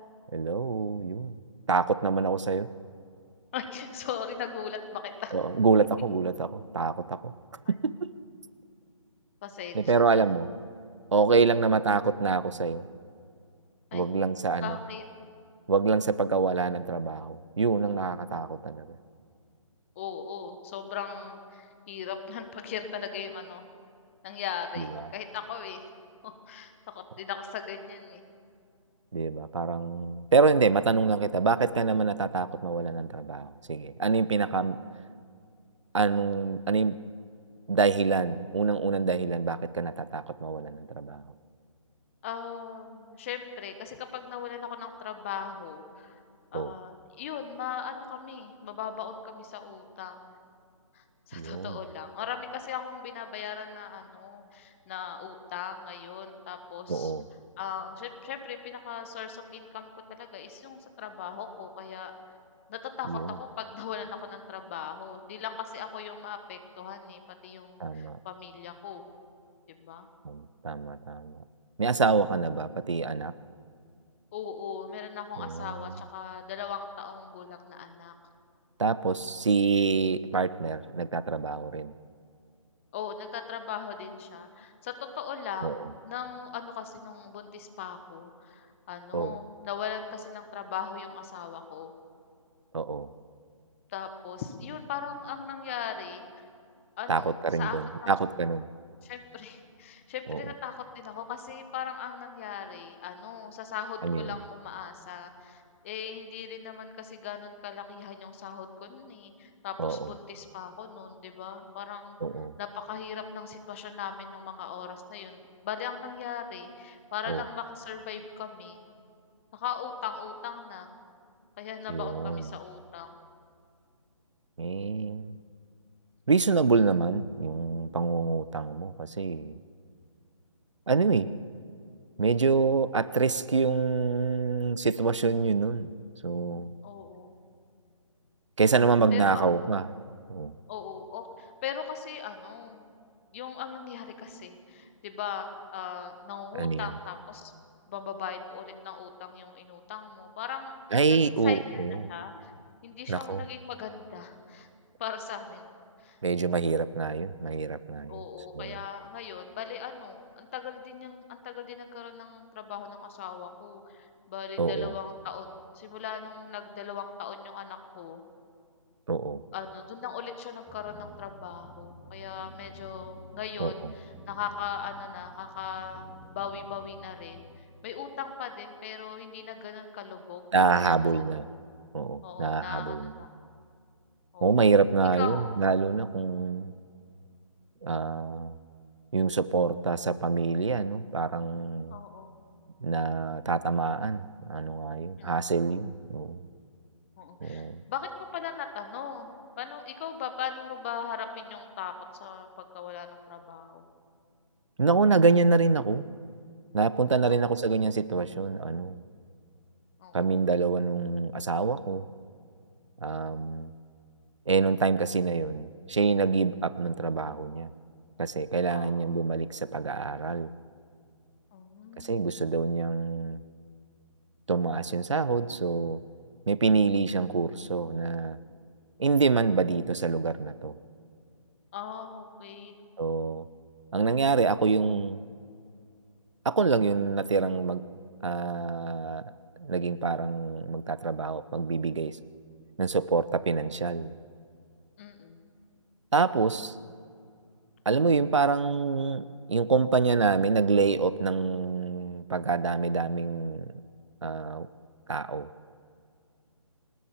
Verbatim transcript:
Hello, yun. Takot naman ako sa'yo. Ay, sorry nagulat ba kita? Oo, gulat ako, gulat ako, takot ako. 'Di, pero Pasensya alam mo, na. okey lang na matakot na ako sa'yo. Ay, 'Wag lang sa ano, bakit? 'wag lang sa pagkawala ng trabaho, yun ang nakakatakot talaga. Oo, sobrang hirap niyan 'pag yan talaga yung ano, 'Di nangyari. ba? Kahit ako, eh, takot din ako sa ganyan, eh. 'Di ba, parang pero hindi, matanong lang kita, bakit ka naman natatakot mawalan ng trabaho? Sige, ano yung pinaka anong ano yung dahilan, unang-unang dahilan bakit ka natatakot mawalan ng trabaho? Ah, siyempre kasi kapag nawalan ako ng trabaho, Oh, ah, yun maano kami, mababaon kami sa utang. Sa totoo yun. lang. Marami kasi akong binabayaran na ano, na utang ngayon. Tapos, Oo, ah, siyem siyempre pinaka-source of income ko talaga is yung sa trabaho ko. Kaya natatakot ako yun, 'pag nawalan ako ng trabaho. 'Di lang kasi ako yung maapektuhan, eh, pati yung tama. pamilya ko, 'di ba? Hmm, tama, tama. May asawa ka na ba, pati anak? Oo, meron akong asawa Ah, tsaka dalawang taong gulang na anak. tapos si partner nagtatrabaho rin? Oo, nagtatrabaho din siya. Sa totoo lang, Oo, ng ano kasi nung buntis pa ako, ano, oh, nawalan kasi ng trabaho yung asawa ko. oo. Tapos yun parang ang nangyari, ano, Takot ka rin sa dun, akin na takot siya ka nun? siyempre siyempre Oo, natakot din ako kasi parang ang nangyari ano, sa sahod ano ko lang yun? umaasa. Eh, hindi rin naman kasi gano'n kalakihan yung sahod ko nun, eh, tapos Oo, buntis pa ako nun, 'di ba? Parang oo, napakahirap ng sitwasyon namin nung mga oras na yun. Bale ang nangyari, para lang oh, maka-survive kami, nakautang-utang na, kaya nabaon kami yun. sa utang. Eh, reasonable naman yung pangungutang mo kasi ano, eh, medyo at risk yung sitwasyon niyo nun. So, Oo, kaysa naman pero magnakaw ka, oh, oo, ok pero kasi ano, yung ang nangyari kasi, 'di ba, ah, ano yun? nangungutang tapos bababayad mo ulit ng utang yung inutang mo, parang Ay, naging cycle na siya. oo, Hindi siya naku, naging maganda para sa'min. medyo mahirap nga yun, mahirap nga yun. Oo, So, kaya ngayon bale ano, ang tagal din niyang ang tagal din nagkaroon ng trabaho ng asawa ko. Bale oo, dalawang taon, simula nung nagdalawang taon yung anak ko, oo, ano, dun lang ulit siya nagkaroon ng trabaho. Kaya medyo ngayon oo, nakakaano na, nakakabawi-bawi na rin. May utang pa din pero hindi na gano'n kalubog gaya nahahabol na, na, oo, oo, na nahahabol ano na. na, Oo, oo. mahirap nga Ikaw? yun lalo na kung, ah, yung suporta sa pamilya 'no, parang Oo, natatamaan, ano nga yun, hassle yun, oo, oo. oo. Bakit mo pala natanong? Paano ikaw ba, paano mo ba harapin yung takot sa pagkawala ng trabaho? Naku, na ganyan na rin ako, napunta na rin ako sa ganyang sitwasyon, ano, Oo, kaming dalawa nung asawa ko, um, eh, nung time kasi na yun, siya yung nag-give up nung trabaho niya, kasi kailangan niyang oo. bumalik sa pag-aaral. Kasi Hmm, gusto daw niyang tumaas yung sahod, so may pinili siyang kurso na in demand ba dito sa lugar na 'to. ah, okey. So, ang nangyari ako yung ako lang yung natirang mag ah, naging parang magtatrabaho at magbibigay s ng suporta pinansiyal. Mm, Tapos, alam mo yung parang yung kumpanya namin nag-layoff ng pagkadami-daming, ah, tao.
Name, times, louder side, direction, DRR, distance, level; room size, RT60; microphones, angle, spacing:
voice 1, 0.3-1.4 1.7-2.7 5.3-7.3 7.7-8.1 9.7-10.5 11.1-12.8 13.9-14.8 15.7-18.9 24.8-24.9 29.1-34.8 35.9-37.0 37.7-41.2 46.5-46.7 51.4-51.8 56.9-57.2 63.1-63.3 67.8-68.2 70.2-71.4 71.8-73.3 75.4-75.8 78.8-81.9 85.6-85.8 89.1-89.4 92.7-93.1 97.1-98.7 100.3-100.4 104.0-104.4 109.8-110.1 112.2-112.5 117.3-117.4 121.9-122.5 124.6-125.3 126.3-129.6 130.9-131.3 132.2-135.9 136.2-136.7 138.6-139.8 140.3-140.5 146.6-146.9 150.9-152.1 153.1-153.4 156.2-158.2 158.5-158.8 164.6-164.9 169.1-169.4 173.6-173.9 180.5-181.5 181.9-183.1 184.4-186.7 187.8-188.6 189.1-191.9 192.8-196.5 197.4-197.8 204.8-206.0 206.7-209.0 210.1-212.0 213.0-213.7 214.5-217.7 218.2-220.5 222.0-223.4 224.5-226.0 226.5-228.4 229.0-230.8 233.0-233.4 233.9-235.2 236.4-237.8 238.2-239.2 239.6-242.2 242.8-244.1 246.1-246.7 247.9-253.7 254.2-254.7 255.1-255.5, right 4 dB, 60° right, 16 dB, 0.8 m, -26 dB
voice 2, 3.5-5.4 7.6-7.8 9.4-10.3 13.9-14.1 14.6-15.0 19.9-23.6 24.2-25.9 26.2-28.2 42.2-46.2 46.5-50.4 50.9-57.1 57.6-62.1 62.7-69.1 69.7-70.1 74.3-78.1 82.9-91.9 93.9-96.2 97.0-98.1 99.0-112.2 112.6-118.8 119.5-120.9 121.6-123.2 136.8-137.3 139.1-139.7 140.7-142.8 143.3-147.5 147.9-150.8 151.1-152.5 152.8-154.7 155.0-155.7 156.0-156.2 158.1-168.2 169.5-177.4 177.8-181.2 182.2-183.3 184.3-184.7 185.2-185.5 186.4-186.5 191.9-192.3 195.2-195.5 197.2-203.8 207.2-207.4 210.0-210.3 213.1-213.4 218.7-219.1 221.5-222.2 231.7-232.8 245.0-245.4, left 7 dB, 25° left, 8 dB, 1.4 m, -39 dB
sound 1, 170.7-177.6, left 1 dB, 5° right, 2.1 m, -49 dB
21.0 x 20.0 x 7.3 m, 2.3 s
figure-of-eight pair, 145°, 17 cm